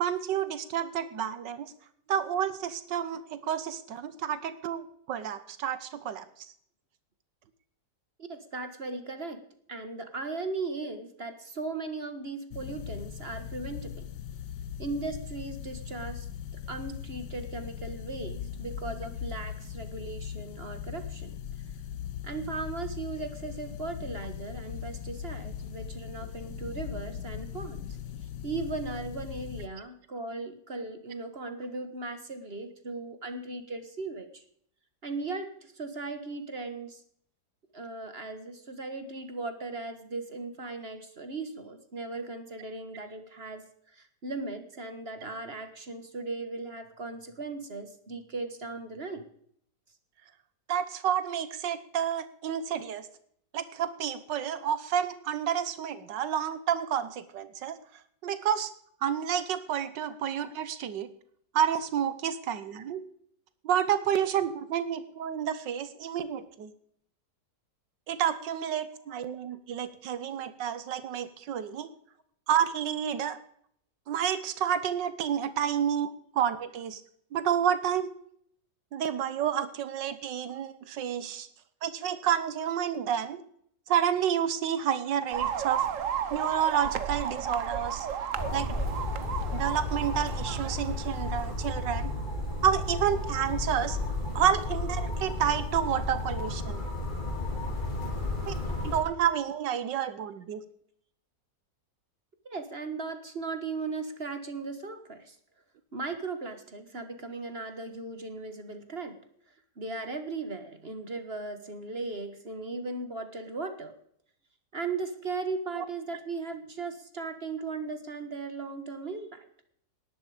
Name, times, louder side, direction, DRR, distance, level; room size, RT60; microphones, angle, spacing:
voice 1, 0.0-1.7 2.1-6.3 50.7-53.1 53.5-57.8 58.2-58.7 59.0-61.1 61.5-63.0 63.6-66.7 68.1-71.9 72.5-73.4 74.1-77.0 77.3-78.1 78.9-81.5 81.8-83.4 83.9-85.9 86.3-88.1 88.5-88.8 89.5-92.1 92.6-94.0 94.4-96.8 98.5-98.6 98.8-100.6 115.8-115.9, right 9 dB, 85° right, 13 dB, 1.7 m, -29 dB
voice 2, 8.3-9.4 9.7-14.1 14.8-16.3 16.7-21.3 22.2-28.0 28.4-34.4 35.0-37.0 37.7-49.2 60.1-60.2 69.1-69.2 99.9-100.1 102.4-105.4 105.9-109.2 109.8-113.9 114.7-119.4, right 3 dB, 35° right, 9 dB, 1.7 m, -37 dB
sound 1, 12.5-29.7, left 9 dB, 90° left, 1.6 m, -39 dB
sound 2, 85.3-91.7, right 8 dB, 55° right, 1.1 m, -34 dB
sound 3, 88.4-99.0, left 2 dB, 25° left, 3.3 m, -33 dB
18.5 x 11.0 x 5.0 m, 0.65 s
omnidirectional pair, 1.9 m